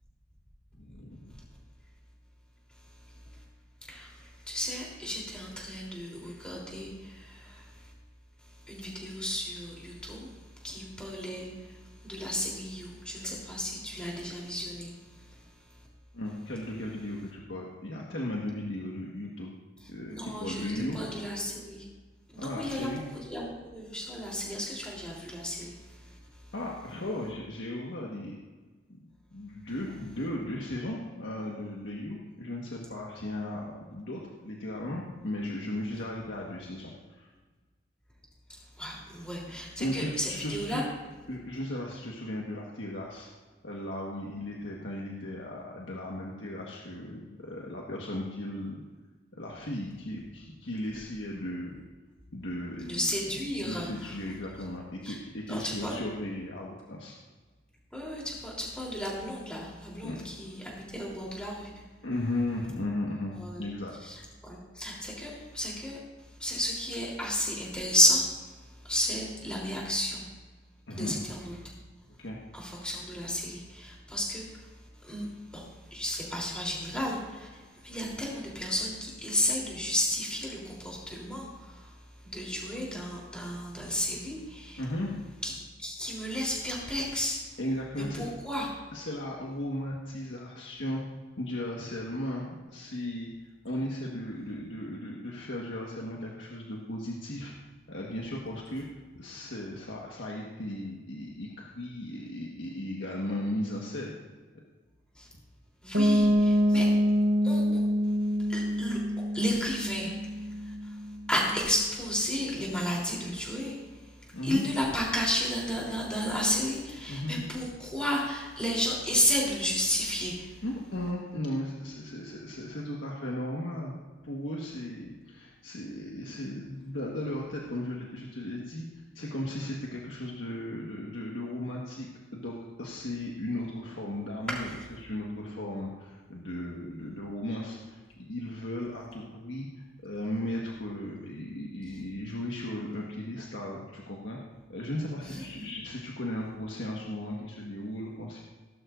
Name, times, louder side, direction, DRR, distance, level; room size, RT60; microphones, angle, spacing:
voice 1, 0.8-1.3 16.1-19.5 19.9-21.0 22.4-23.0 26.5-28.3 28.9-29.0 29.3-37.3 39.8-40.8 41.3-43.3 43.6-48.8 49.3-51.8 52.3-53.2 53.6-57.2 60.0-60.2 62.0-63.9 70.9-71.1 72.2-72.4 84.8-85.1 87.6-88.3 88.9-91.0 91.4-93.3 93.6-97.5 97.9-98.8 99.1-104.1 114.3-114.6 117.1-117.5 120.6-123.9 124.2-128.8 129.1-132.1 132.3-132.5 132.8-139.7 140.0-144.4 144.7-148.4, left 1 dB, 75° left, -3 dB, 1.5 m, -36 dB
voice 2, 4.5-7.6 8.7-10.3 10.6-11.5 12.0-14.9 20.1-21.8 22.3-23.0 23.3-25.8 38.8-40.8 52.9-53.9 55.0-55.2 55.5-56.0 57.9-61.7 63.4-63.6 64.0-64.2 64.4-66.0 66.4-68.3 68.8-70.3 70.9-71.5 72.5-74.5 75.0-75.3 75.5-75.6 75.9-81.9 82.2-84.8 85.4-85.5 85.8-87.4 88.2-88.7 105.2-105.3 105.8-106.9 107.4-107.6 108.5-109.0 109.3-110.1 110.6-110.9 111.3-113.8 114.4-120.5 134.6-134.8 145.2-145.7, equal, 5° left, -4 dB, 3.5 m, -32 dB
Piano, 105.9-111.6, equal, 60° right, 0.9 m, -26 dB
18.0 x 11.5 x 2.6 m, 1.3 s
head